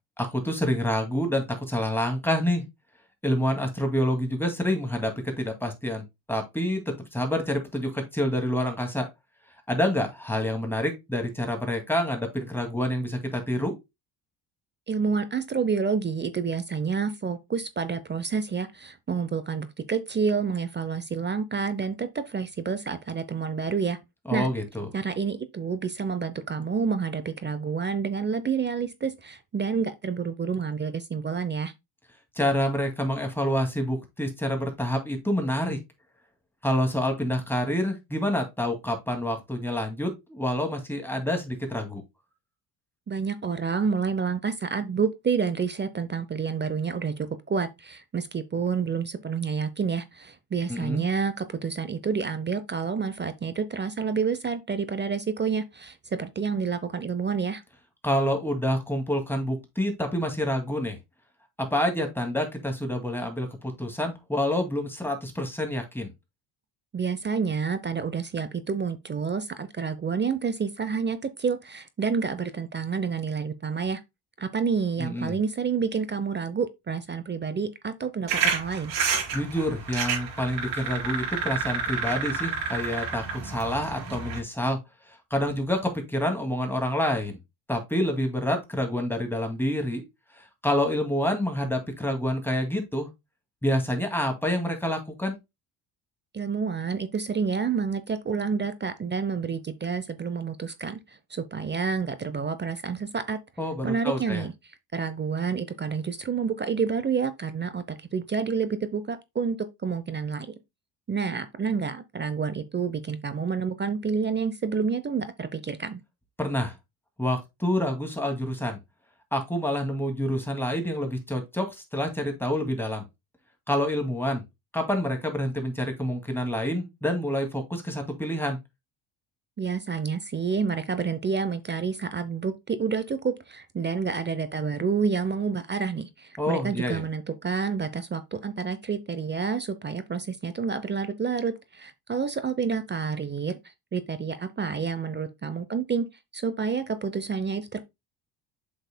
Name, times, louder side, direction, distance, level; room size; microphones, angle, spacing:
voice 1, 0.2-2.6 3.2-9.1 9.7-13.7 24.3-24.9 32.4-35.8 36.6-42.0 50.7-51.0 58.0-61.0 61.6-66.1 75.0-75.4 79.3-84.8 85.3-87.4 87.7-90.0 90.6-93.1 93.6-95.4 103.6-104.4 116.4-116.7 117.2-118.8 119.3-123.0 123.7-124.4 124.7-128.6 136.4-137.0, left 1 dB, 5° left, 2.2 m, -27 dB
voice 2, 14.9-24.0 24.3-24.5 24.9-31.7 43.1-57.6 66.9-74.0 74.4-78.9 96.3-101.0 101.3-103.4 103.8-104.5 104.9-110.5 111.1-116.0 129.6-143.5 143.9-146.1 146.3-147.8, right 5 dB, 25° right, 0.7 m, -29 dB
Mouth Noises, 78.3-84.4, right 6 dB, 70° right, 4.6 m, -30 dB
8.1 x 6.4 x 2.2 m
cardioid pair, 105°, 44 cm